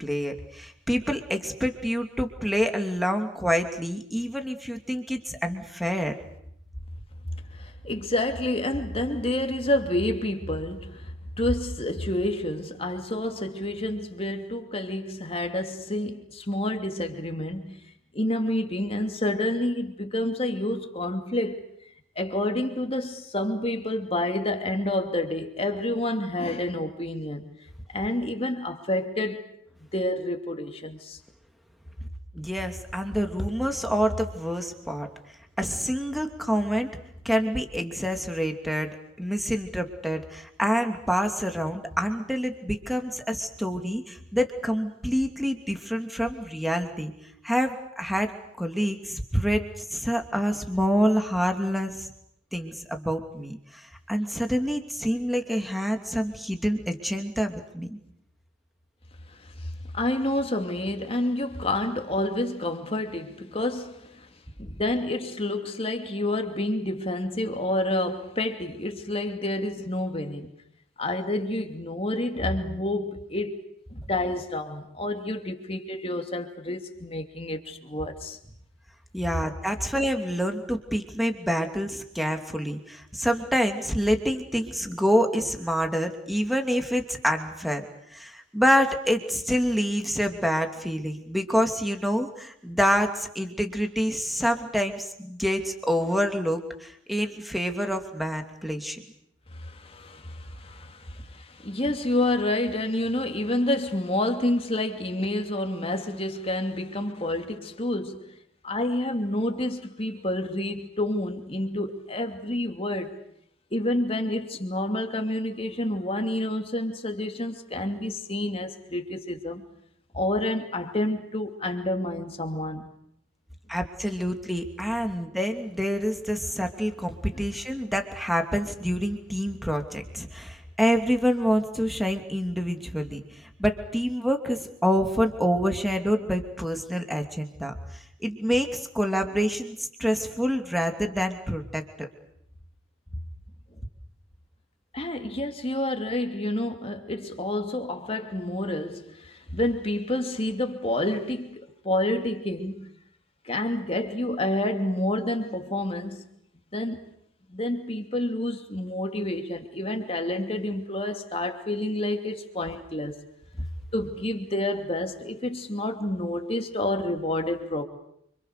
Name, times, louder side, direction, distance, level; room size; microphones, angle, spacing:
voice 1, 0.0-6.2 32.3-35.1 35.6-36.9 37.2-47.1 47.4-48.3 48.6-52.1 52.5-58.0 79.1-87.8 88.1-99.0 123.7-137.7 138.2-142.1, equal, ahead, 2.8 m, -27 dB
voice 2, 7.5-17.8 18.1-21.6 22.2-27.4 27.9-29.4 29.9-31.2 59.3-59.7 59.9-64.3 64.6-70.5 71.0-73.6 73.9-78.4 99.5-108.3 108.6-113.2 113.7-119.6 120.1-122.8 127.3-127.5 144.9-152.9 153.4-156.3 156.7-157.0 157.5-163.2 163.9-167.8, left 1 dB, 30° left, 2.8 m, -29 dB
30.0 x 27.0 x 6.8 m
head